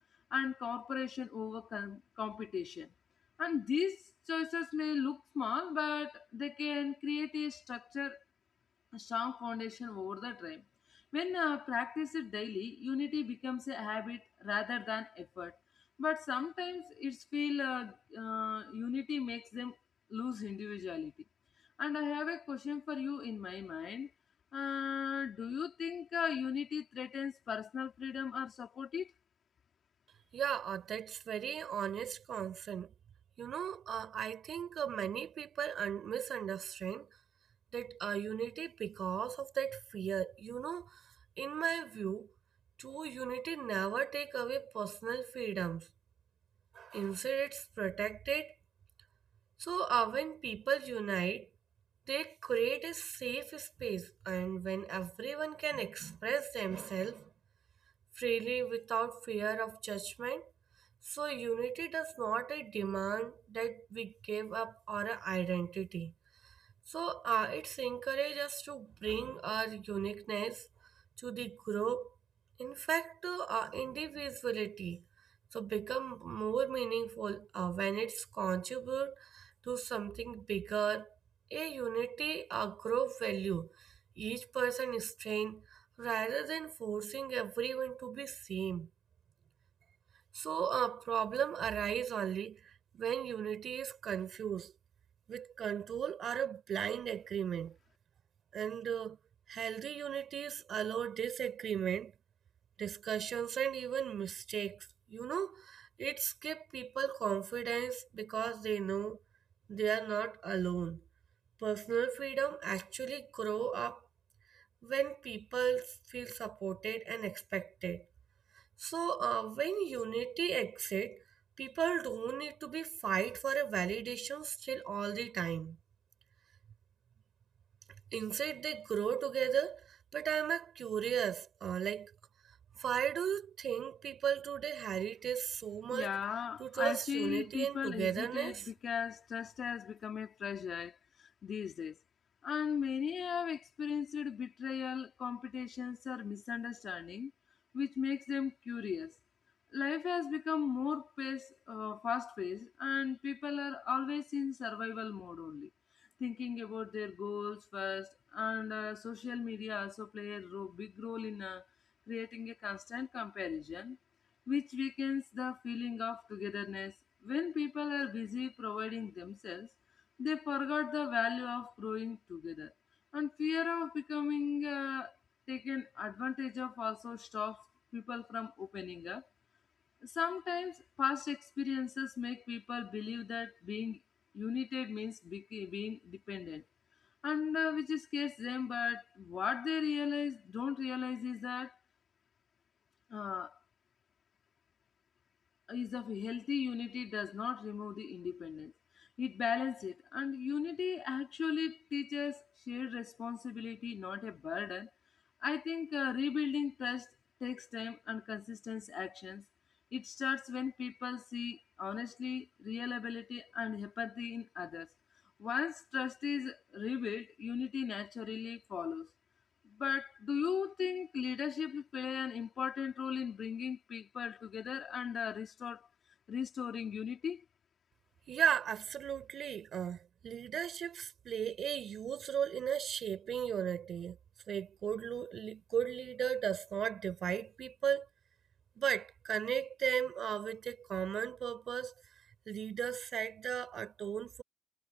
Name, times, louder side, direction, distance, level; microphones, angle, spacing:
voice 1, 0.3-2.9 3.4-8.2 8.9-10.7 11.1-15.6 16.0-19.8 20.1-21.1 21.8-24.1 24.5-29.1 135.9-141.0 141.4-142.0 142.4-147.3 147.7-149.2 149.7-155.7 156.2-161.7 162.1-164.0 164.5-167.0 167.2-169.7 170.2-172.7 173.1-175.1 175.5-177.7 177.9-179.3 180.0-184.0 184.3-186.7 187.2-191.8 193.1-193.6 195.7-204.9 205.4-207.2 207.4-209.5 209.9-214.9 215.4-219.1 219.6-225.9 226.3-227.4, left 7 dB, 55° left, 3.9 m, -37 dB
voice 2, 30.3-32.9 33.4-37.1 37.7-41.0 41.4-42.3 42.8-45.9 46.7-48.5 49.6-51.5 52.1-57.3 58.2-60.5 61.1-66.1 66.9-70.7 71.2-72.1 72.6-75.0 75.5-81.1 81.5-88.9 90.3-94.7 95.3-97.8 98.5-99.2 99.5-102.1 102.8-109.2 109.7-111.0 111.6-114.0 114.5-118.0 118.8-121.2 121.6-125.8 128.1-132.1 132.8-136.1 136.6-138.7 228.3-234.2 234.5-238.1 238.8-241.9 242.5-244.4, right 8 dB, 60° right, 5.4 m, -36 dB
cardioid pair, 90°, 0 cm